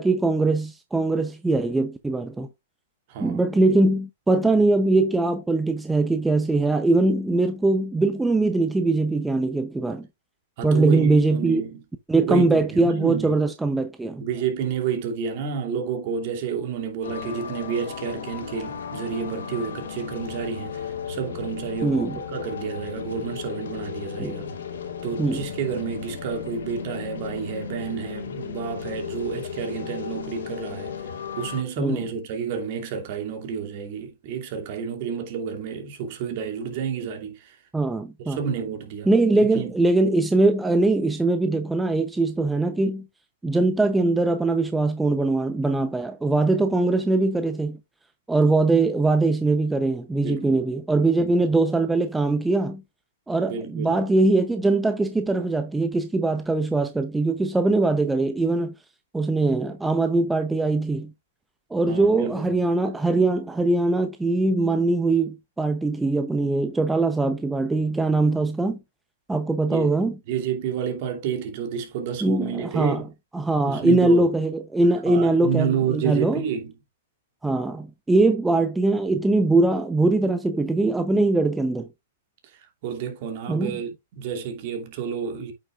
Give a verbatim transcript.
कि कांग्रेस कांग्रेस ही आएगी अब की बार तो। हाँ बट लेकिन पता नहीं अब ये क्या पॉलिटिक्स है कि कैसे है। इवन मेरे को बिल्कुल उम्मीद नहीं थी बीजेपी के आने की अब की बार, हाँ बट तो लेकिन वही बीजेपी ने वही कम तो बैक किया किया, ना, बहुत जबरदस्त कम बैक किया। बीजेपी ने वही तो किया ना लोगों को। जैसे उन्होंने बोला कि जितने भी एच के आर कैन के जरिए भर्ती हुए कच्चे कर्मचारी हैं, सब कर्मचारियों को हम्म पक्का कर दिया जाएगा, गवर्नमेंट सर्वेंट बना दिया जाएगा। तो हम्म जिसके घर में किसका कोई बेटा है, भाई है, बहन है, बाप है जो एच के आर के तहत नौकरी कर रहा है, उसने सब ने हम्म सोचा कि घर में एक सरकारी नौकरी हो जाएगी। एक सरकारी नौकरी मतलब घर में सुख सुविधाएं जुड़ जाएंगी सारी। हाँ तो सब हाँ। ने वोट दिया। नहीं लेकिन लेकिन लेकिन इसमें अ, नहीं इसमें भी देखो ना, एक चीज तो है ना कि जनता के अंदर अपना विश्वास कौन बनवा बना पाया। वादे तो कांग्रेस ने भी करे थे और वादे वादे इसने भी करे हैं, बीजेपी ने बिल्कुल भी। और बीजेपी ने दो साल पहले काम किया। और बिल्कुल बात यही है कि जनता किसकी तरफ जाती है, किसकी बात का विश्वास करती है, क्योंकि सबने वादे करे। इवन उसने आम आदमी पार्टी आई थी, और जो हाँ बिल्कुल हरियाणा हरियाणा हरियाणा की मानी हुई पार्टी थी अपनी, ये चौटाला साहब की पार्टी, क्या नाम था उसका, आपको पता ये होगा। जेजेपी वाली पार्टी थी जो जिसको दस वो मिले न- थे। हाँ हाँ, उसने तो इनेलो कहेगा, इन हाँ इनेलो क्या, इनेलो इनेलो। जेजेपी। हाँ, ये पार्टियां इतनी बुरा बुरी तरह से पिट गई अपने ही गढ़ के अंदर, और देखो ना है अब, ना। जैसे कि अब चलो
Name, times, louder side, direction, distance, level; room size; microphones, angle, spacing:
voice 1, 0.0-2.5 3.2-10.1 10.6-11.6 12.1-14.2 21.8-22.2 24.2-24.3 25.2-25.4 31.8-32.0 37.7-38.4 39.1-43.1 43.4-47.8 48.3-52.8 53.3-58.7 59.1-61.1 61.7-68.8 69.3-70.2 72.2-73.1 73.3-76.4 77.4-81.9 83.5-83.8, right 2 dB, 5° right, 0.7 m, -22 dB
voice 2, 3.1-3.4 10.6-11.8 12.3-13.4 14.2-24.5 25.0-30.9 31.4-37.5 38.3-39.7 50.2-50.6 53.5-54.0 61.9-62.6 69.7-70.0 70.3-73.1 73.7-74.3 75.1-76.7 82.8-85.5, right 7 dB, 50° right, 2.6 m, -30 dB
sound 1, 17.0-31.6, left 7 dB, 85° left, 2.5 m, -35 dB
8.7 x 6.3 x 2.4 m
hypercardioid pair, 130°, 0 cm